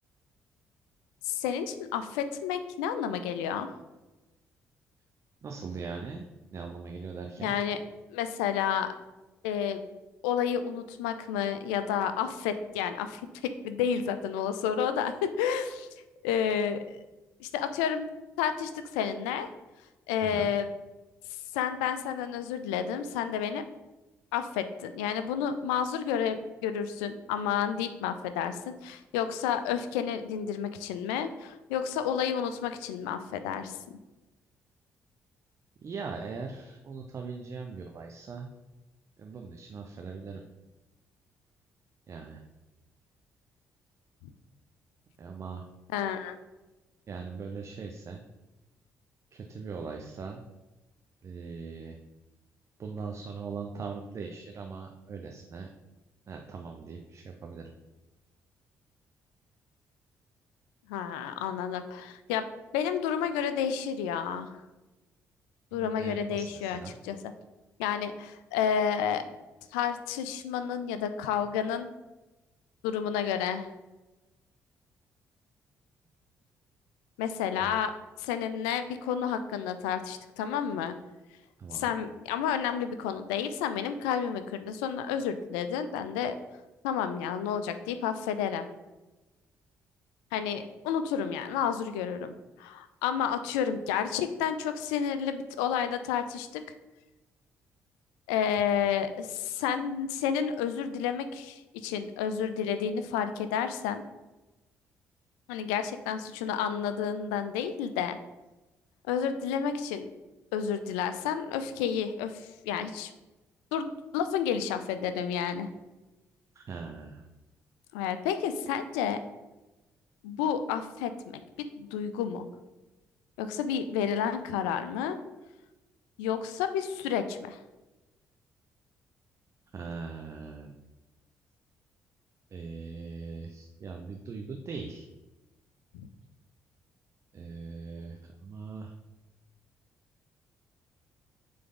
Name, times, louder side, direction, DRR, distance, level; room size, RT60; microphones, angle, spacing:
voice 1, 1.2-3.8 7.4-7.8 8.1-8.9 9.4-9.8 10.2-15.9 16.2-17.0 17.4-18.1 18.4-19.5 20.1-20.7 21.5-23.6 24.3-33.8 44.2-44.3 45.9-46.3 60.9-64.5 65.7-67.3 67.8-69.2 69.7-71.9 72.8-73.7 77.2-77.9 78.2-81.0 81.7-86.3 86.8-88.7 90.3-96.6 98.3-104.0 105.5-108.2 109.1-110.1 110.5-113.1 113.7-115.7 117.9-119.2 120.2-121.4 121.8-122.5 123.4-125.2 126.2-127.6 135.9-136.1, left 8 dB, 90° left, 10 dB, 0.4 m, -30 dB
voice 2, 5.4-6.3 6.5-7.5 20.2-20.5 35.8-38.5 39.2-40.4 42.1-42.4 45.2-45.6 47.1-48.2 49.3-50.4 51.2-52.0 52.8-55.7 56.3-57.7 65.7-66.9 77.6-77.7 81.6-81.9 116.5-117.2 129.7-130.7 132.5-135.1 137.3-138.9, right 5 dB, 50° right, 2 dB, 0.7 m, -40 dB
7.6 x 3.4 x 3.8 m, 1.1 s
supercardioid pair, 55°, 6 cm